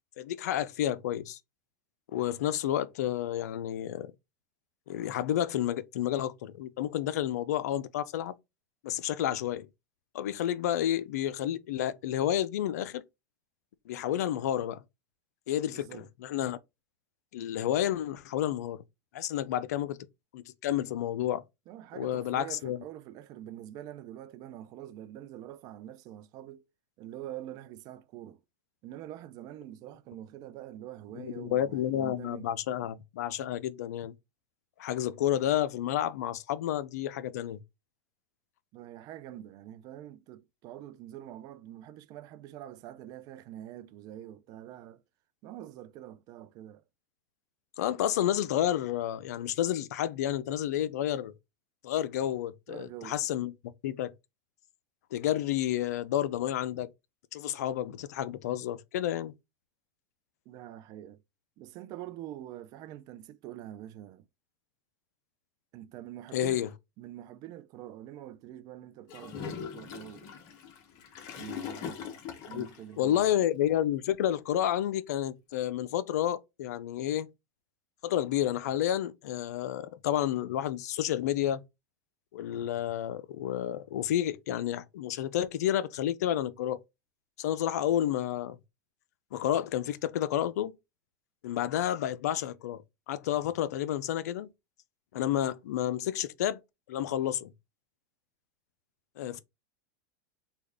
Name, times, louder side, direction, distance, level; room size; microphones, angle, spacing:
voice 1, 0.2-1.4 2.1-4.1 4.9-8.3 8.8-9.7 10.1-13.0 13.9-14.8 15.5-16.6 17.3-18.8 19.1-20.1 20.3-21.4 22.0-22.8 31.2-34.1 34.8-37.6 47.8-51.3 51.8-53.5 53.8-54.1 55.1-56.9 57.3-59.3 66.3-66.7 72.5-72.7 73.0-77.3 78.0-81.6 82.3-86.8 87.4-88.6 89.3-90.8 91.4-92.8 93.1-94.5 95.1-96.6 96.9-97.5 99.2-99.4, left 11 dB, 80° left, 0.4 m, -30 dB
voice 2, 15.7-16.1 21.7-26.7 27.0-28.4 28.8-32.5 38.7-45.0 45.4-46.8 52.7-53.2 60.5-61.2 61.6-64.3 65.7-66.6 67.0-70.3 71.4-72.0 72.4-73.4, right 12 dB, 45° right, 0.5 m, -45 dB
Gurgling / Toilet flush, 69.1-72.8, left 7 dB, 50° left, 0.9 m, -41 dB
3.4 x 2.3 x 3.5 m
supercardioid pair, 115°, 9 cm